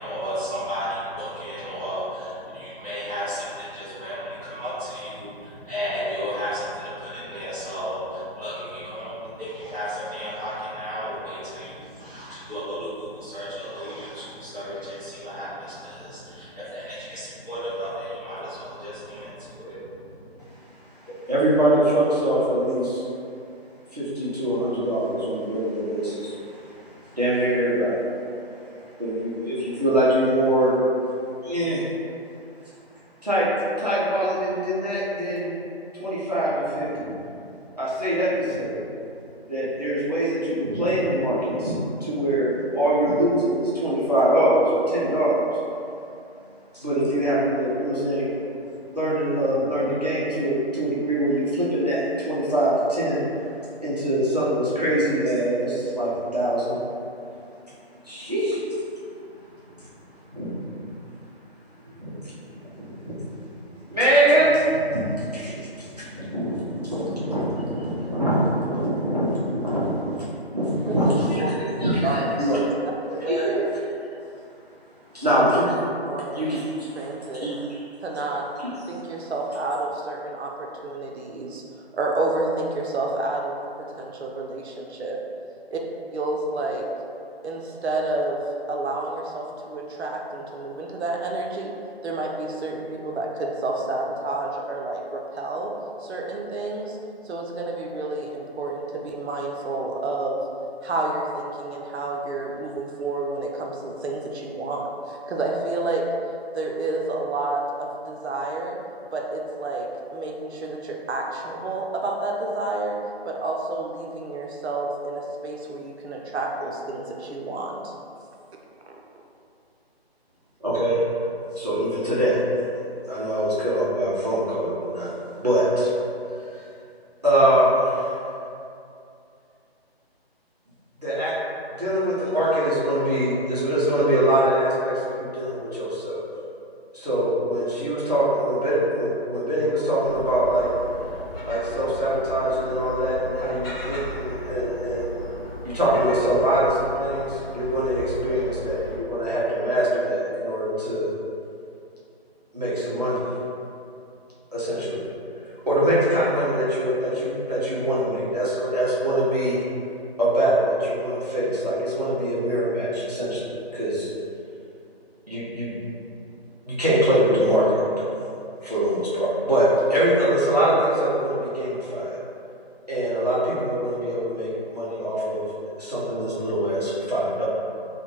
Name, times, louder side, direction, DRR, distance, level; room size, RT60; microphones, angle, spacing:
voice 1, 0.0-20.4, equal, 15° left, -19 dB, 0.9 m, -33 dB
voice 2, 21.0-23.0 23.9-26.8 27.1-28.0 29.0-30.8 31.4-31.8 33.2-33.5 33.8-35.5 36.0-37.2 37.8-38.8 39.5-45.4 46.7-48.3 48.9-53.2 53.8-56.7 58.0-58.6 60.3-60.9 62.0-62.3 62.6-63.2 63.6-70.3 70.5-72.6 73.1-73.6 75.1-75.8 76.3-77.8 120.6-120.9 121.5-122.4 123.1-125.9 126.5-126.6 127.2-128.2 131.0-131.3 131.7-136.2 136.9-140.7 141.5-145.1 145.6-151.1 152.5-153.2 154.5-155.0 155.7-159.6 160.2-163.4 163.7-164.1 165.3-165.8 166.7-168.1 168.6-172.2 172.9-175.4 175.8-177.4, right 1 dB, 40° right, -10 dB, 0.5 m, -23 dB
voice 3, 73.2-73.6 76.1-76.4 77.0-77.5 78.0-78.5 78.9-81.6 81.9-85.2 85.7-85.8 86.1-86.9 87.4-88.4 88.7-91.7 92.0-95.7 96.0-97.0 97.2-100.4 100.8-106.0 106.5-108.8 109.1-109.9 110.1-113.0 113.2-117.9, right 2 dB, 90° right, 0 dB, 0.5 m, -29 dB
Gull seagull, 140.0-149.0, equal, 65° left, 0.7 m, -36 dB
2.6 x 2.1 x 2.9 m, 2.6 s
figure-of-eight pair, 175°, 32 cm